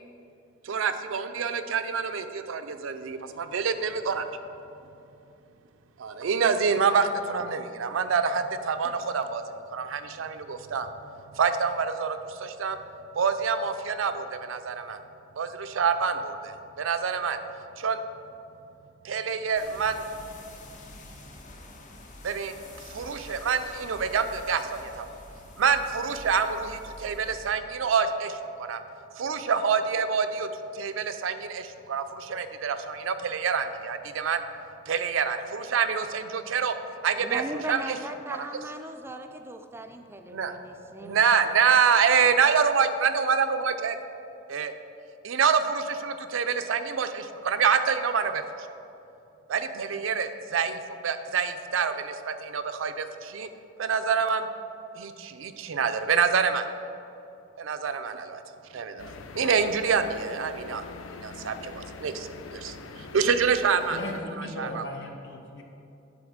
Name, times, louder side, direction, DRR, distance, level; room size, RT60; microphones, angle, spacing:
voice 1, 0.6-4.3 6.0-9.4 9.7-10.9 11.4-12.8 13.1-15.0 15.4-17.4 17.8-18.0 19.0-20.0 22.2-22.6 22.9-25.1 25.6-28.8 29.2-34.4 34.9-36.8 37.0-37.4 37.7-37.8 40.3-40.5 41.0-44.0 44.5-44.7 45.2-48.4 49.5-53.5 53.8-54.5 55.0-56.6 57.6-58.4 58.7-60.8 61.2-64.0 64.6-64.8, right 6 dB, 75° right, 9 dB, 0.5 m, -26 dB
sound 1, 19.5-27.5, left 2 dB, 40° left, 0.7 m, -46 dB
voice 2, 37.2-41.2, right 1 dB, 10° right, 6 dB, 0.4 m, -38 dB
sound 2, 59.0-64.2, left 4 dB, 80° left, 0.5 m, -43 dB
voice 3, 63.9-65.6, left 1 dB, 65° left, 2 dB, 1.0 m, -37 dB
10.5 x 3.9 x 5.0 m, 2.7 s
head